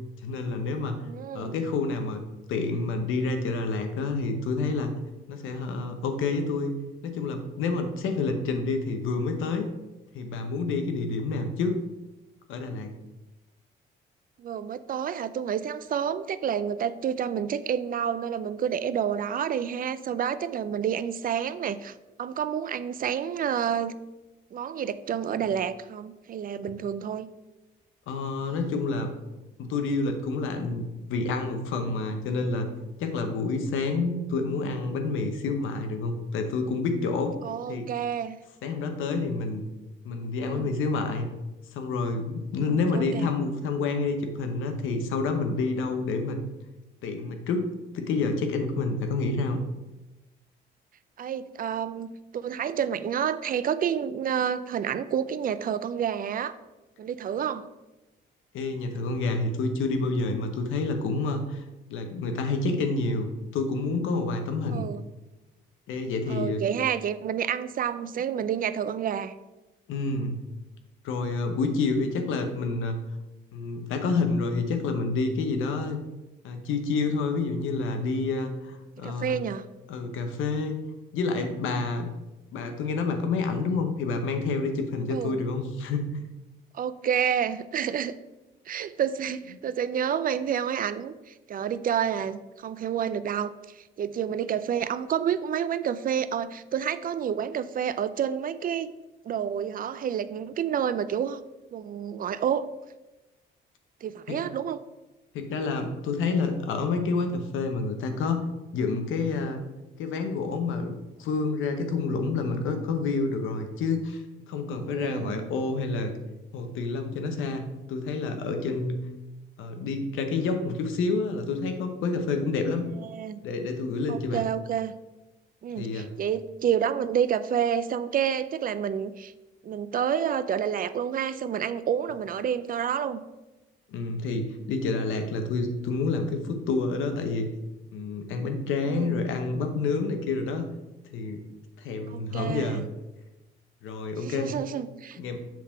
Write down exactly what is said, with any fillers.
Cho nên là nếu mà ở Ừm. cái khu nào mà tiện mà đi ra chợ Đà Lạt á thì tui thấy là nó sẽ, ờ, ô kê với tui. Nói chung là nếu mà xét về lịch trình đi thì vừa mới tới, thì bà muốn đi cái địa điểm nào trước ở Đà Lạt? Vừa mới tới hả? Tôi nghĩ sáng sớm chắc là người ta chưa cho mình check in đâu nên là mình cứ để đồ đó đi ha. Sau đó chắc là mình đi ăn sáng nè. Ông có muốn ăn sáng ờ, món gì đặc trưng ở Đà Lạt không? Hay là bình thường thôi? Ờ, nói chung là tôi đi du lịch cũng là vì ăn một phần mà, cho nên là chắc là buổi sáng tôi muốn ăn bánh mì xíu mại được không? Tại tôi cũng biết chỗ, thì Ok. sáng hôm đó tới thì mình mình đi ăn bánh mì xíu mại, xong rồi n- nếu mà đi Ok. thăm tham quan hay đi chụp hình á, thì sau đó mình đi đâu để mình tiện mình trước tới cái giờ check in của mình, bạn có nghĩ ra không? Ê, um, tôi thấy trên mạng á thì có cái ờ, hình ảnh của cái nhà thờ con gà á. Mình đi thử không? Ê, nhà thờ con gà thì tôi chưa đi bao giờ, mà tôi thấy là cũng ờ, là người ta hay check in nhiều, tôi cũng muốn có một vài tấm hình. Ừ. Ê, vậy thì Ừ vậy ha, vậy mình đi ăn xong sẽ mình đi nhà thờ con gà. ừm, rồi ờ, buổi chiều thì chắc là mình ờ, ừm, đã có hình rồi thì chắc là mình đi cái gì đó uh, chill chill thôi, ví dụ như là đi ờ, Đi cà phê ờ, nhờ? ừ, cà phê. Với lại bà bà tôi nghe nói bà có máy ảnh đúng không, thì bà mang theo để chụp hình cho tôi được Ừ. không? Ok. tôi sẽ tôi sẽ nhớ mang theo máy ảnh. Trời ơi, đi chơi là không thể quên được đâu. Vậy chiều mình đi cà phê, ông có biết mấy quán cà phê? Ờ, tôi thấy có nhiều quán cà phê ở trên mấy cái đồi hả, hay là những cái nơi mà kiểu vùng ngoại ô thì phải á, đúng không? Thiệt ra là tôi thấy là ở mấy cái quán cà phê mà người ta có dựng cái à, cái ván gỗ mà vươn ra cái thung lũng là mình có có view được rồi, chứ không cần phải ra ngoại ô hay là Hồ Tuyền Lâm cho nó xa. Tôi thấy là ở trên ờ, đi ra cái dốc một chút xíu á, là tôi thấy có quán cà phê cũng đẹp lắm, À, để để tôi gửi link cho ok bà. ok. Ừ. Thì à, Vậy chiều đó mình đi cà phê xong cái chắc là mình mình tới ờ, chợ Đà Lạt luôn ha, xong mình ăn uống rồi mình ở đêm tới đó luôn. ừ, thì đi chợ Đà Lạt là tôi tôi muốn làm cái food tour ở đó, tại vì ừ, ăn bánh tráng rồi Ừ. ăn bắp nướng này kia rồi đó, thì thèm Ok. hổm giờ. Rồi ok, nghe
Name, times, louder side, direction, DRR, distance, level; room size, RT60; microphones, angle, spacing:
voice 1, 0.2-1.0 1.3-2.2 2.5-4.9 5.3-6.7 7.0-9.7 10.1-11.8 12.5-12.9 28.1-29.1 29.6-30.8 31.1-32.7 33.0-37.3 37.7-37.9 38.6-39.6 40.0-41.3 41.7-46.4 47.0-49.6 58.5-61.6 61.9-64.9 65.9-66.6 69.9-70.4 71.0-73.0 73.5-76.0 76.4-79.4 79.9-80.9 81.1-82.1 82.5-86.2 104.3-104.4 105.3-108.4 108.7-109.6 110.0-116.1 116.5-119.0 119.6-122.9 123.4-124.4 125.8-126.1 133.9-137.5 137.9-140.7 141.1-141.4 141.8-142.8 143.8-144.5 145.2-145.4, left 3 dB, 85° left, 6 dB, 0.9 m, -28 dB
voice 2, 1.0-1.6 14.4-24.0 24.5-27.3 37.4-38.4 40.4-40.7 42.7-43.3 51.2-56.5 57.0-57.7 64.7-65.0 66.3-69.3 79.0-79.6 85.1-85.4 86.7-88.1 88.7-98.9 99.2-101.4 101.7-102.6 104.0-104.8 114.9-115.5 123.0-123.4 124.1-124.9 125.6-129.3 129.6-133.2 138.9-139.2 142.1-142.8 144.2-145.2, right 8 dB, 45° right, 14 dB, 0.4 m, -29 dB
7.5 x 3.6 x 5.7 m, 1.1 s
cardioid pair, 90°, 20 cm